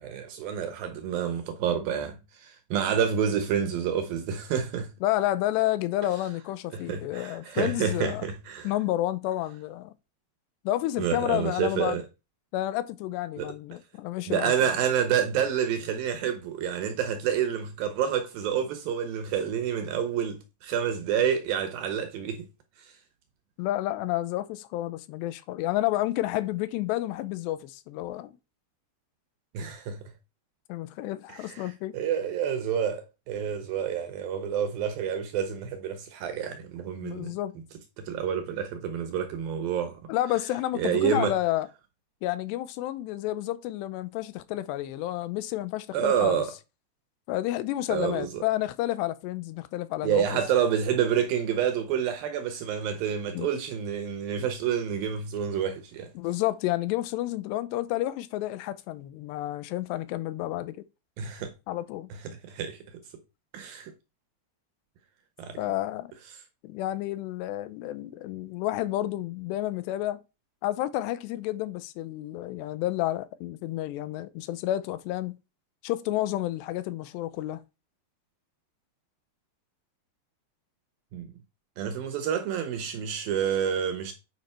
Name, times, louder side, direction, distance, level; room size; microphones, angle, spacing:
voice 1, 0.0-4.9 6.7-8.7 11.0-12.0 13.4-13.5 14.3-22.5 22.8-22.9 29.5-30.0 31.3-37.3 38.0-40.0 40.8-41.3 45.9-46.5 47.9-48.4 50.0-56.1 61.2-61.5 62.4-62.8 63.5-63.9 65.4-65.6 81.1-81.3 81.8-84.1, right 8 dB, 75° right, 2.3 m, -28 dB
voice 2, 5.0-8.2 8.6-9.9 10.7-12.0 12.5-14.5 23.6-28.3 30.7-32.0 37.0-37.5 40.1-41.7 42.2-46.4 47.3-50.4 53.3-53.5 56.2-60.8 61.7-62.1 65.6-66.1 66.6-70.2 70.6-75.3 75.8-77.6, left 15 dB, 85° left, 2.8 m, -30 dB
9.1 x 5.2 x 4.3 m
omnidirectional pair, 4.9 m